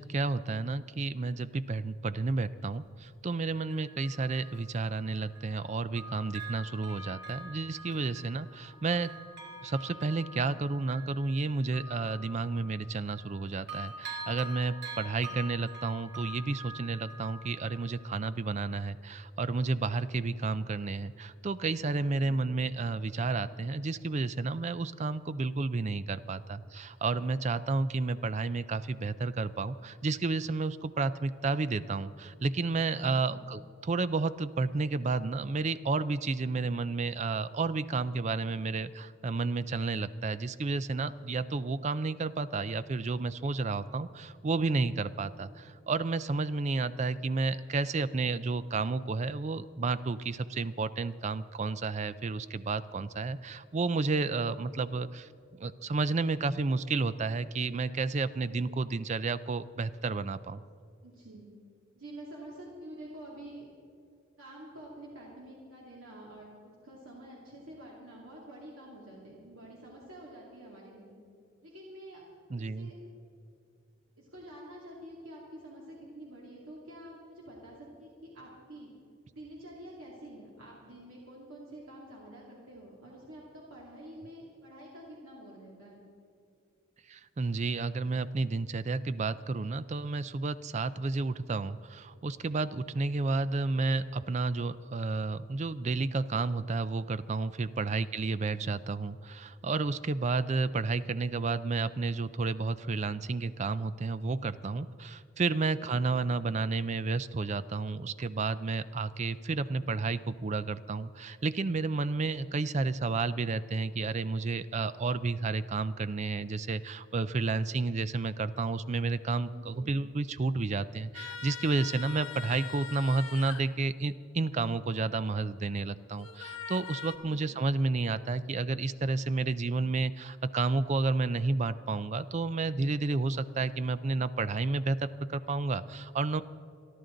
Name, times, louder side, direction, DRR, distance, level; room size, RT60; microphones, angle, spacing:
voice 1, 0.0-9.1 9.6-55.3 55.6-60.6 72.5-72.9 87.1-136.4, right 3 dB, 35° right, 15 dB, 0.4 m, -31 dB
Bell, 2.7-2.8 3.7-5.7 6.0-13.4 13.7-18.3 18.7-18.8, right 2 dB, 55° right, 2.9 m, -45 dB
voice 2, 61.0-61.5 62.0-63.7 64.4-71.2 71.6-72.2 72.5-72.9 74.2-78.9 79.3-86.0 105.8-105.9 119.5-119.9, right 1 dB, 90° right, -4 dB, 2.6 m, -48 dB
sound 1, 121.1-123.6 126.2-127.2, left 7 dB, 80° left, 1.2 m, -41 dB
27.5 x 11.0 x 3.9 m, 2.4 s
head